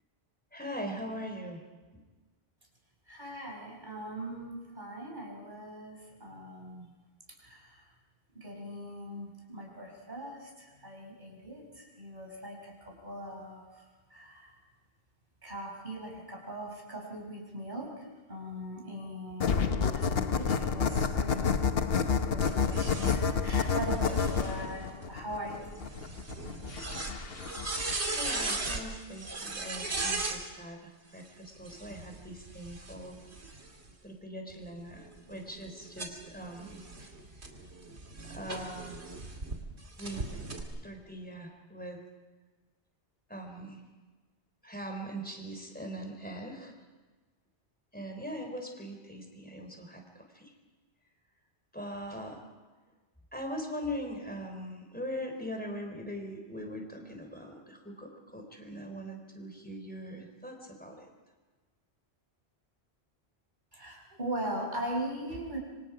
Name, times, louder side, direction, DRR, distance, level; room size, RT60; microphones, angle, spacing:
voice 1, 0.5-1.6 1.9-2.0 28.1-33.2 34.0-37.1 38.3-39.0 40.0-40.2 40.8-42.0 43.3-43.8 44.6-46.7 47.9-50.5 51.7-52.4 53.3-61.1, equal, 10° left, 3 dB, 3.9 m, -41 dB
voice 2, 3.1-6.9 7.4-7.8 8.4-14.6 15.4-21.6 22.3-25.7 63.7-65.6, right 1 dB, 45° right, -1 dB, 5.5 m, -40 dB
sound 1, 19.4-27.9, left 6 dB, 65° left, 1.2 m, -29 dB
sound 2, 22.4-30.4 31.5-33.9 34.5-39.6 40.0-40.6, right 3 dB, 90° right, 2.7 m, -38 dB
26.0 x 26.0 x 5.0 m, 1.3 s
omnidirectional pair, 1.1 m